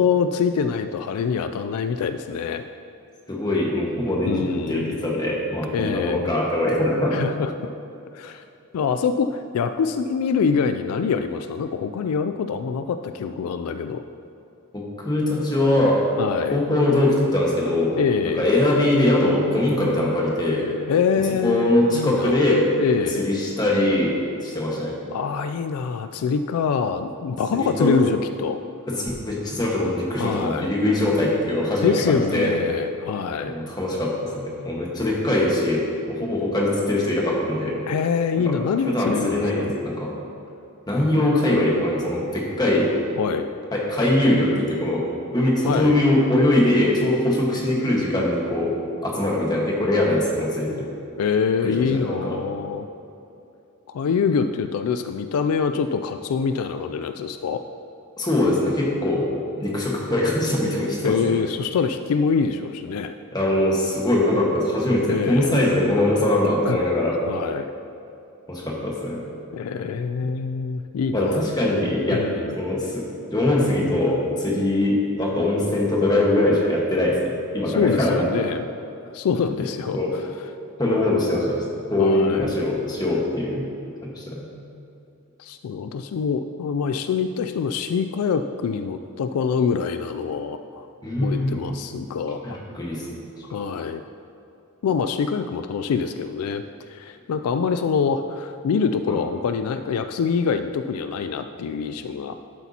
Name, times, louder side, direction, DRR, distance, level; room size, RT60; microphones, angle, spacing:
voice 1, 0.0-2.6 4.3-5.0 5.7-6.3 7.1-7.5 8.1-8.4 8.7-14.0 16.2-16.6 18.0-18.5 20.9-22.5 22.8-23.3 25.1-28.6 30.1-30.7 31.8-33.6 37.9-39.7 43.2-43.5 45.7-46.0 51.2-52.9 53.9-57.6 61.0-63.1 65.1-65.6 66.6-66.8 67.3-67.7 69.5-71.4 72.1-72.5 77.7-78.6 79.1-80.2 82.0-82.5 85.4-90.9 91.2-92.6 93.5-94.0 94.8-102.4, left 6 dB, 75° left, 9 dB, 0.3 m, -25 dB
voice 2, 3.3-7.2 14.7-16.0 16.5-18.0 18.3-20.7 21.4-22.7 23.2-24.1 24.4-25.0 27.5-27.9 28.9-32.5 33.5-37.8 38.4-38.5 38.9-40.1 40.9-42.9 43.7-45.0 45.3-48.7 49.0-50.9 51.6-52.4 58.2-59.3 59.6-61.2 63.3-67.2 68.5-69.2 70.2-70.4 71.1-72.2 72.6-73.0 73.3-78.1 79.9-80.1 80.8-81.6 81.9-83.6 84.0-84.5 91.0-91.6 92.4-93.1 99.1-99.2, left 1 dB, 20° left, -3 dB, 1.4 m, -22 dB
11.5 x 8.1 x 2.8 m, 2.8 s
head